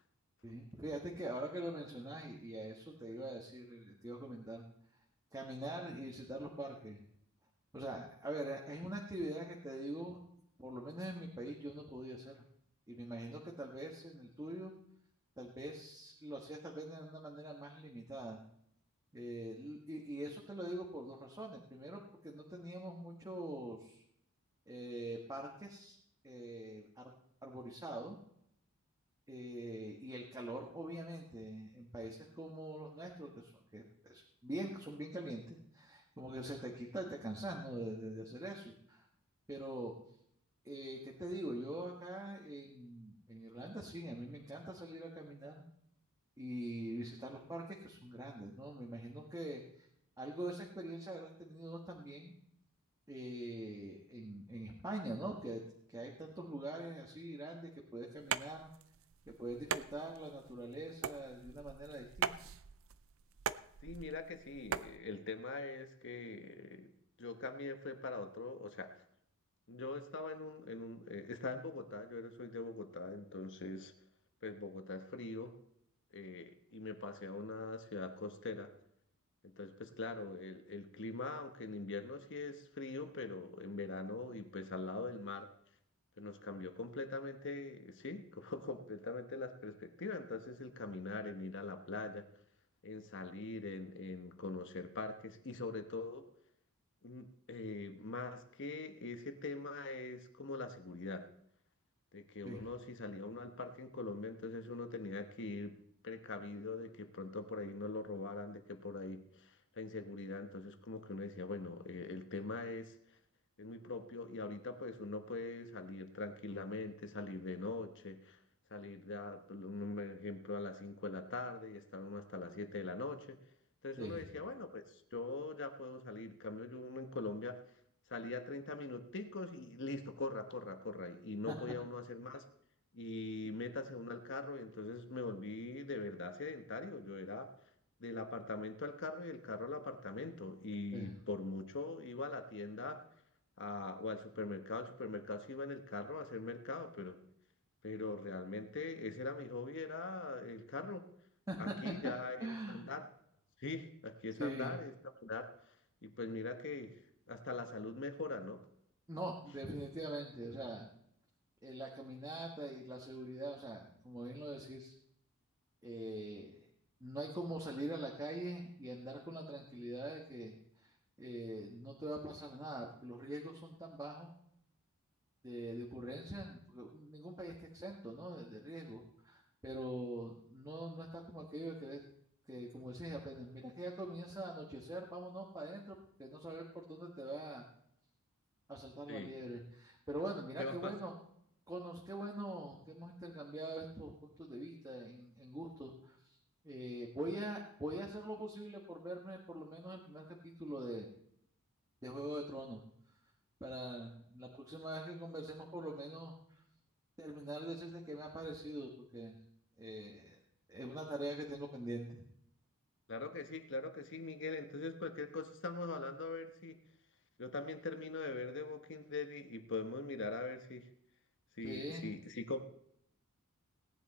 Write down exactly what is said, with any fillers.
Sí. Fíjate que ahora que lo mencionás y, y a eso te iba a decir, te iba a comentar, caminar y visitar los parques. O sea, a ver, es una actividad que te digo, por lo menos en mi país yo no podía hacer. Y me imagino que tal vez en el tuyo, tal vez lo hacías tal vez de una manera más limitada. Eh, y, y eso te lo digo por dos razones. Primero, porque no teníamos muchos eh, parques eh, ar- arborizados eh, y el calor, obviamente, en países como los nuestros, que son, que es bien, son bien calientes, como que se te quita y te cansas, ¿no? de, de- de hacer eso. Pero, eh, ¿qué te digo? Yo acá en, en Irlanda, sí, a mí me encanta salir a caminar y visitar los parques que son grandes, ¿no? Me imagino que algo de esa experiencia habrán tenido vos también eh, en, en España, ¿no? Que, que hay tantos lugares así grandes que puedes caminar, que puedes disfrutar la naturaleza de una manera distinta. Sí, mira que sí, el tema es que yo cambié fue para otro, o sea, yo estaba en un, en un, eh, estaba en Bogotá, yo era- soy de Bogotá, entonces, pues Bogotá es frío, eh, y me pasé a una ciudad costera, entonces, pues claro, el, el clima, aunque en invierno sí es frío, pero en verano y pues al lado del mar, pues nos cambió completamente, sí, como completamente las perspectivas, entonces el caminar, en ir a la playa, en salir, en, en conocer parques y sobre todo, mm, eh, más que ese tema es como la seguridad, de que uno Sí, si salía uno al parque en Colombia, entonces uno tenía que ir precavido de que pronto por ahí no lo robaran, de que por ahí la inseguridad, entonces como que uno decía, bueno, eh, el tema es, es muy propio y ahorita pues uno puede salir tranquilamente, salir de noche, salir de, a- un ejemplo, a las cinco de la tarde y estar uno hasta las siete de la noche. Entonces uno sí, decía, bueno, pues yo ya puedo salir, cambio yo uno en Colombia. Salía treinta minuticos y listo, corra, corra, corra. Y no podía uno hacer más. Y métase uno al carro. Y entonces me volví de verdad sedentario. Yo era del apartamento al carro y del carro al apartamento. Y sí. por mucho iba a la tienda a- o al supermercado. Al supermercado sí iba en el carro a hacer mercado, pero, pero realmente ese era mi hobby, era el carro. Aquí ya es andar. Sí, aquí es andar, es Sí, caminar. Y pues mira que hasta la salud mejora, ¿no? no, definitivamente, o sea, eh, la caminata y la seguridad, o sea, como bien lo decís, eh, no hay como salir a la calle y andar con la tranquilidad de que eh, no te va a pasar nada, porque los riesgos son tan bajos de, de ocurrencia, porque ningún país está exento, ¿no? de, de riesgo, pero no, no está como aquello que, que, como decís, apenas, mira que ya comienza a anochecer, vámonos para adentro, porque no sabes por dónde te va a saltar la Sí, liebre. Pero bueno, mira qué pero pas- bueno, conos, qué bueno que hemos intercambiado estos puntos de vista en, en gustos. Eh, voy a, voy a hacer lo posible por verme por lo menos el primer capítulo de, de Juego de Tronos, para la próxima vez que conversemos por lo menos terminar de decirte qué me ha parecido, porque eh, es una tarea que tengo pendiente. claro que sí, claro que sí, Miguel. Entonces cualquier cosa estamos hablando a ver si yo también termino de ver The Walking Dead y, y podemos mirar a ver si, si, Sí, si, si, com-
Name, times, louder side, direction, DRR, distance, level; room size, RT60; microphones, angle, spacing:
voice 1, 0.4-4.6 5.3-7.0 7.7-10.2 10.6-12.4 12.9-14.7 15.4-18.4 19.1-24.0 24.7-26.0 26.2-27.0 27.4-28.2 29.3-39.0 39.5-39.9 40.6-45.6 46.4-49.9 50.2-52.4 53.1-55.6 55.9-58.7 59.4-62.5 102.4-102.6 124.0-124.2 131.5-131.6 140.9-141.1 151.5-152.1 152.4-152.8 154.4-154.7 159.1-160.9 161.6-164.9 165.8-166.6 167.0-170.5 170.8-170.9 171.2-174.3 175.4-182.1 182.5-187.6 188.7-191.1 191.7-196.4 196.6-201.1 202.0-202.8 203.6-206.3 207.2-209.4 209.8-210.3 210.7-212.2 221.6-222.1, right 1 dB, 15° right, -1 dB, 1.6 m, -44 dB
sound 1, 58.2-65.0, right 7 dB, 65° right, 0.5 m, -41 dB
voice 2, 63.8-66.9 67.2-69.0 69.7-73.9 74.4-75.6 76.1-78.7 79.4-85.5 86.2-92.3 92.8-96.2 97.0-101.3 102.1-105.8 106.0-113.0 113.6-118.4 118.7-123.4 123.8-124.8 125.1-127.6 128.1-132.5 132.9-137.5 138.0-143.0 143.6-147.2 147.8-151.1 151.6-153.0 153.6-154.9 155.2-155.5 156.0-157.0 157.3-158.6 189.1-189.3 190.6-190.9 213.1-216.8 217.4-220.9 221.6-222.6, left 3 dB, 55° left, 8 dB, 1.2 m, -42 dB
18.0 x 10.5 x 4.2 m, 0.72 s
head